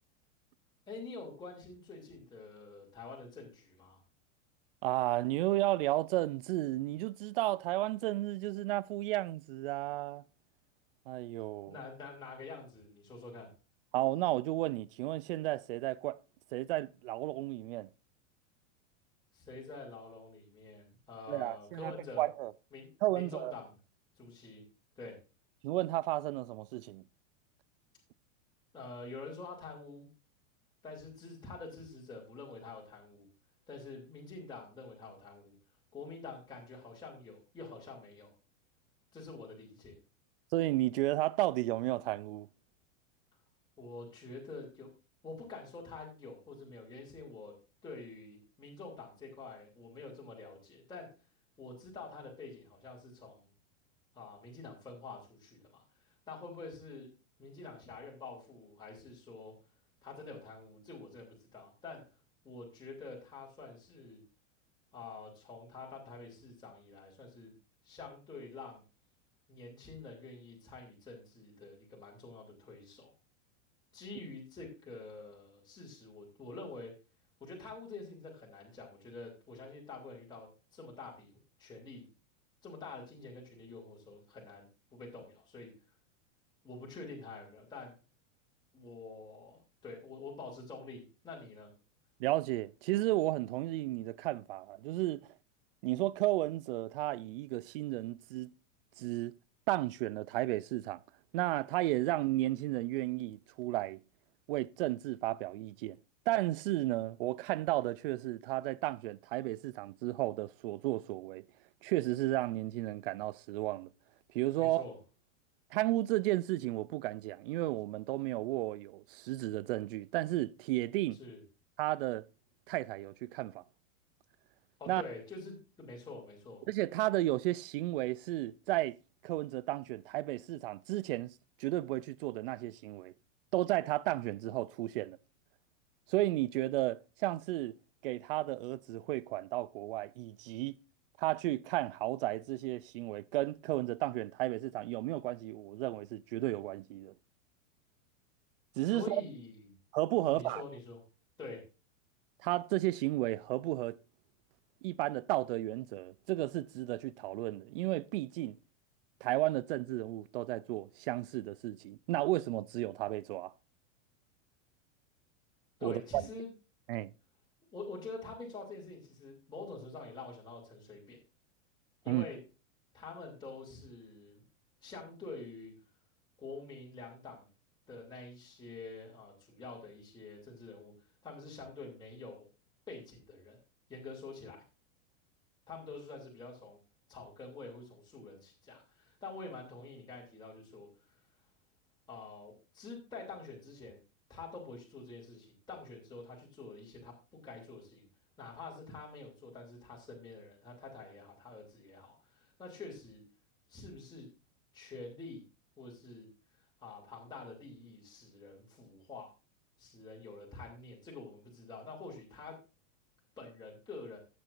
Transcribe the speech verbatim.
哎，你有关心最近的台湾的政局吗？啊，你又要聊政治，你就知道台湾政治就是那副样子啊。哎呦，哪哪哪个样子？你说说看。好，那我就问你，请问现在谁在关，谁在牢笼里面？谁在牢笼里面？对啊，呃，柯现在被关文哲，了。民民柯文哲，众党主席，对，请问他发生了什么事情？呃，有人说他贪污，但是支他的支持者不认为他有贪污，但是民进党认为他有贪污，国民党感觉好像有，又好像没有，这是我的理解。所以你觉得他到底有没有贪污？我觉得有，我不敢说他有或者没有，原因是因为我对于民众党这块我没有这么了解，但我知道他的背景好像是从啊民进党分化出去的嘛，那会不会是民进党挟院报复，还是说他真的有贪污？这我真的不知道，但我觉得他算是啊从他当台北市长以来，算是相对让年轻人愿意参与政治的一个蛮重要的推手。基于这个事实，我我认为，我觉得贪污这件事情真的很难讲。我觉得我相信大部分人遇到这么大笔权力、这么大的金钱跟权力诱惑的时候，很难不被动摇。所以我不确定他有没有，但我对我我保持中立。那你呢？了解，其实我很同意你的看法啊，就是你说柯文哲他以一个新人之姿当选了台北市长，那他也让年轻人愿意出来为政治发表意见。但是呢，我看到的却是他在当选台北市长之后的所作所为，确实是让年轻人感到失望的。比如说，没错，贪污这件事情我不敢讲，因为我们都没有握有实质的证据。但是铁定是他的太太有去看房，哦，那对，就是没错没错，而且他的有些行为是在柯文哲当选台北市长之前绝对不会去做的那些行为，都在他当选之后出现了。所以你觉得像是给他的儿子汇款到国外，以及他去看豪宅这些行为，跟柯文哲当选台北市长有没有关系？我认为是绝对有关系的，只是所说以合不合你法，说你说对。他这些行为合不合一般的道德原则，这个是值得去讨论的。因为毕竟台湾的政治人物都在做相似的事情，那为什么只有他被抓？我的对，其观点，实哎，我我觉得他被抓这件事情，其实某种程度上也让我想到了陈水扁，因嗯，为他们都是相对于国民两党的那一些啊、呃主要的一些政治人物，他们是相对没有背景的人。严格说起来，他们都是算是比较从草根位或者从素人起家。但我也蛮同意你刚才提到，就是说呃，之在当选之前，他都不会去做这件事情。当选之后，他去做了一些他不该做的事情，哪怕是他没有做，但是他身边的人，他太太也好，他儿子也好，那确实是不是权力或是啊庞大的利益使人腐化，使人有了贪念，这个我们不知道。那或许他本人个人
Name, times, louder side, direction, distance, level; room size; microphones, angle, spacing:
voice 1, 0.9-4.0 11.7-13.5 19.3-22.2 22.7-22.9 23.1-23.8 24.2-24.6 25.0-25.2 28.7-30.1 30.8-33.3 33.7-35.6 35.9-38.3 39.1-40.0 43.8-44.9 45.2-47.6 47.8-51.1 51.6-53.5 54.1-57.1 57.4-59.5 60.0-62.0 62.4-64.2 64.9-67.5 67.8-68.8 69.5-73.1 73.9-76.9 77.4-82.0 82.6-85.7 86.6-88.0 88.7-91.7 114.6-115.0 121.2-121.4 124.8-126.7 148.9-149.7 150.2-151.0 151.4-151.6 165.8-166.5 167.7-171.2 172.0-172.4 172.9-174.4 174.8-175.7 176.4-177.5 177.9-180.9 181.2-182.4 182.9-183.6 183.9-184.6 185.7-186.8 187.1-190.9 192.1-194.0 194.3-198.1 198.4-203.2 203.7-204.3 204.7-205.4 205.8-206.3 206.8-209.3 209.8-212.6 213.4-214.2, left 3 dB, 10° left, 2.8 m, -47 dB
voice 2, 4.8-10.2 11.1-11.7 13.9-16.2 16.5-17.9 21.3-22.5 23.0-23.5 25.6-27.0 40.5-42.5 92.2-95.2 95.8-98.5 99.0-99.3 99.7-101.0 101.3-104.0 104.5-106.0 106.3-111.4 111.8-113.9 114.3-114.8 115.7-121.2 121.8-122.2 122.7-123.6 124.9-125.0 126.7-129.0 129.2-131.3 131.6-133.1 133.5-135.2 136.1-137.7 138.0-140.7 141.2-147.1 148.8-149.2 149.9-150.6 152.4-154.0 154.8-158.6 159.2-163.5 165.8-166.2 166.9-167.1 172.1-172.2, right 17 dB, 45° right, 0.4 m, -33 dB
14.0 x 9.1 x 2.6 m
supercardioid pair, 155°, 39 cm